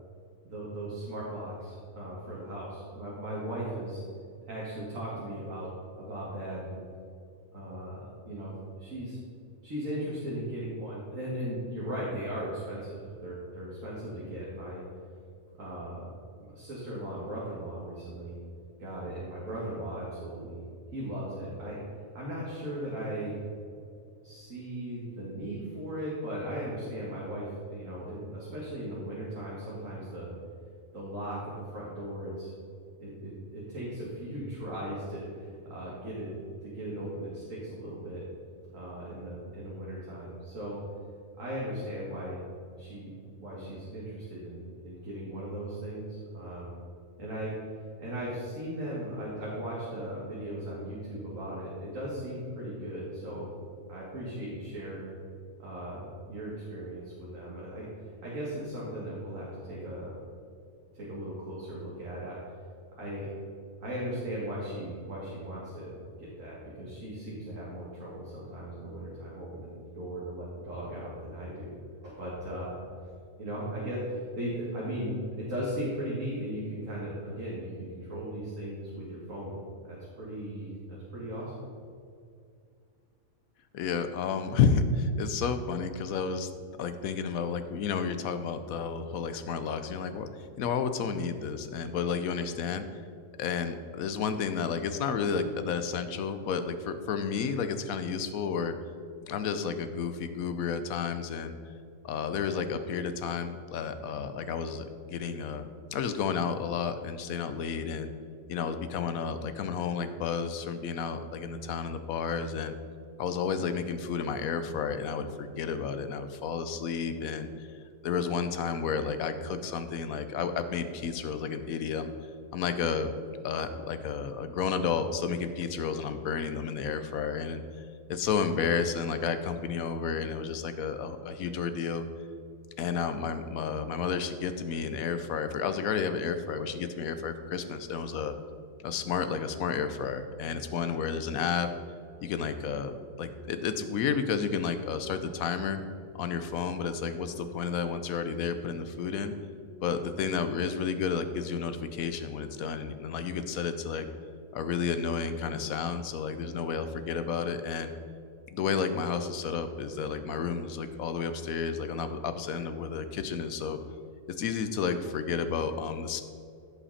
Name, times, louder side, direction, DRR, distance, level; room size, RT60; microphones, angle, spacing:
voice 1, 0.4-4.0 4.5-5.7 6.0-6.8 7.5-8.5 8.8-9.2 9.6-14.8 15.6-16.0 16.4-18.4 18.8-20.6 20.9-21.8 22.1-23.4 24.2-30.3 30.9-32.5 33.0-36.3 36.6-38.2 38.7-40.8 41.3-42.4 42.8-43.1 43.4-46.7 47.2-47.5 48.0-53.5 53.9-55.1 55.6-57.8 58.2-60.1 60.9-62.4 63.0-63.5 63.8-71.8 72.0-72.7 73.4-75.1 75.4-79.6 79.9-81.6, right 1 dB, 70° right, -7 dB, 2.4 m, -37 dB
voice 2, 83.7-86.5 86.8-92.8 93.4-98.7 99.3-101.6 102.0-108.1 108.5-112.7 113.2-117.7 118.0-122.1 122.5-123.1 123.4-127.8 128.1-132.0 132.8-138.3 138.8-141.7 142.2-145.8 146.1-149.3 149.8-154.1 154.5-157.9 158.5-163.8 164.3-166.2, left 6 dB, 90° left, 9 dB, 1.1 m, -31 dB
15.5 x 5.8 x 4.2 m, 2.4 s
omnidirectional pair, 1.4 m